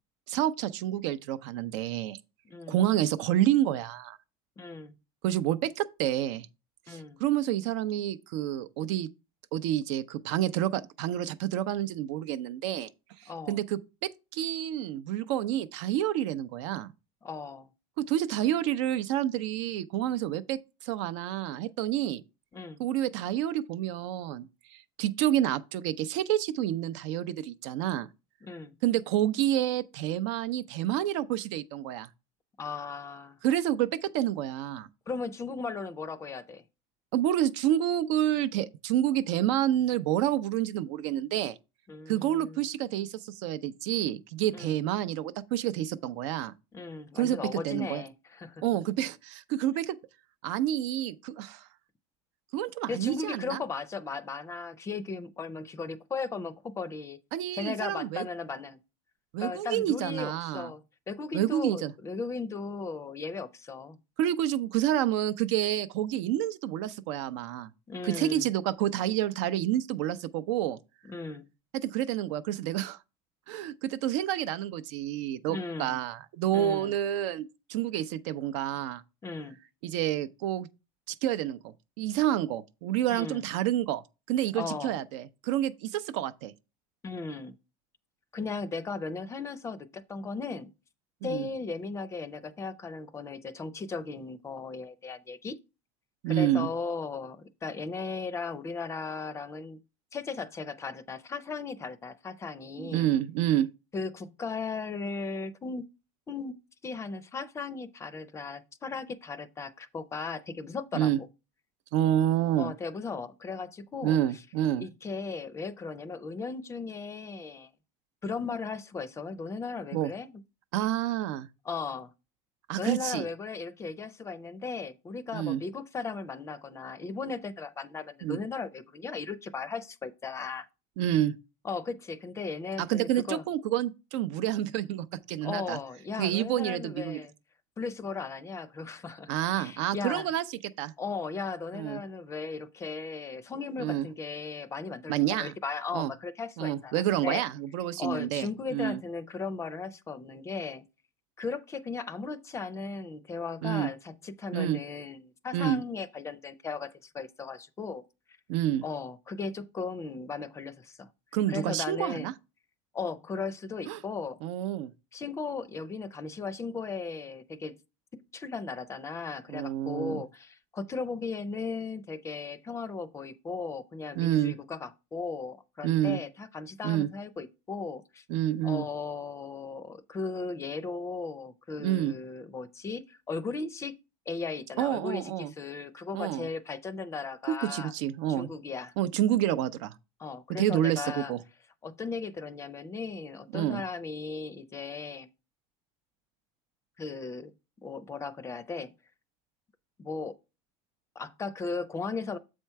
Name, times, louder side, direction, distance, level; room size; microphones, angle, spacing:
voice 1, 0.3-2.2 2.7-4.2 5.2-6.5 6.9-9.1 9.5-12.9 13.2-16.9 18.0-22.2 22.8-28.1 28.8-32.1 33.4-34.9 37.1-41.5 42.1-46.5 47.2-47.4 47.6-48.0 48.6-50.0 50.4-51.7 52.5-53.6 57.3-58.3 59.3-60.7 61.3-61.9 64.2-67.7 68.0-70.8 71.8-73.0 73.5-79.0 79.8-80.7 81.1-84.0 84.3-86.5 91.2-91.5 96.2-96.7 102.8-103.7 110.9-111.2 111.9-112.7 114.0-114.9 119.9-120.1 120.7-121.5 122.7-123.3 125.3-125.6 128.2-128.4 131.0-131.4 132.8-135.8 136.2-137.2 139.3-140.4 140.8-140.9 141.7-142.0 143.8-144.1 145.1-145.5 145.9-146.1 146.6-149.0 153.6-153.9 154.5-154.8 155.5-155.8 158.5-158.8 161.3-162.3 163.9-164.0 164.4-164.9 169.5-170.2 174.2-174.6 175.8-176.2 176.8-177.1 178.3-178.9 181.8-182.1 184.8-185.5 186.1-186.5 187.5-188.5 189.0-189.9 190.6-191.4 193.5-193.8, right 12 dB, 85° right, 0.6 m, -29 dB
voice 2, 2.4-2.8 4.6-5.0 6.9-7.2 13.3-13.6 17.2-17.7 22.5-22.8 28.4-28.7 32.6-33.4 35.1-36.6 41.9-42.6 44.5-44.8 46.7-48.6 52.9-57.2 57.5-58.8 59.4-64.0 67.9-68.5 71.0-71.5 75.5-76.0 76.5-76.9 79.2-79.6 83.1-83.4 84.5-85.0 87.0-87.5 88.3-90.7 91.2-95.6 96.3-99.8 100.1-103.1 103.9-105.9 106.3-106.6 106.8-111.1 112.6-114.2 114.8-117.7 118.2-120.4 121.6-122.1 122.8-130.7 131.6-133.4 135.4-137.3 137.8-140.3 141.0-147.4 148.0-150.8 151.4-158.0 158.8-161.1 161.5-162.3 162.9-164.4 165.1-167.8 168.3-178.2 178.6-183.9 184.3-187.9 188.4-188.9 190.2-191.3 191.8-195.3 197.0-197.5 197.8-198.9 200.0-200.4 201.2-202.4, left 4 dB, 20° left, 0.4 m, -37 dB
7.4 x 4.4 x 4.5 m
cardioid pair, 150°, 15 cm